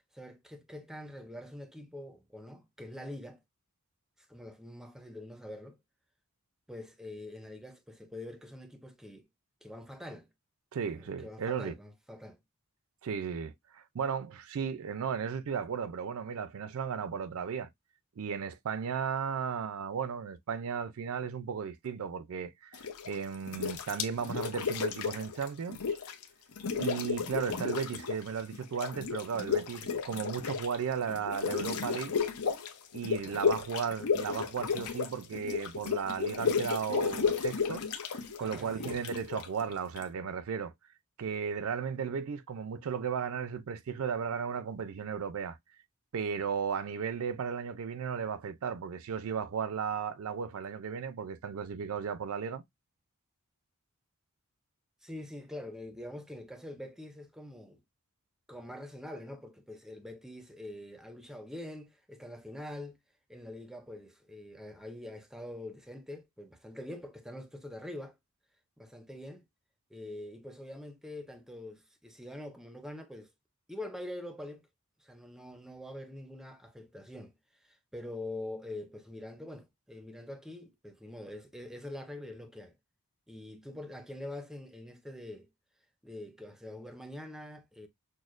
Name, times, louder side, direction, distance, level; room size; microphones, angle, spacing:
voice 1, 0.1-3.4 4.2-5.8 6.7-9.3 9.6-10.3 10.9-12.4 38.4-39.0 55.0-57.8 58.5-63.0 63.3-68.2 68.8-69.4 69.9-73.3 73.7-74.7 75.0-77.4 77.6-82.7 83.3-85.5 86.0-87.9, left 1 dB, ahead, 0.5 m, -44 dB
voice 2, 10.7-11.7 13.0-17.7 18.2-26.0 26.8-32.1 32.9-37.8 38.4-40.7 41.2-45.6 46.1-52.6, right 6 dB, 65° right, 0.4 m, -35 dB
sound 1, 22.7-23.1 23.5-26.2 26.5-28.3 28.5-40.0, left 6 dB, 85° left, 0.7 m, -33 dB
6.2 x 2.1 x 2.4 m
head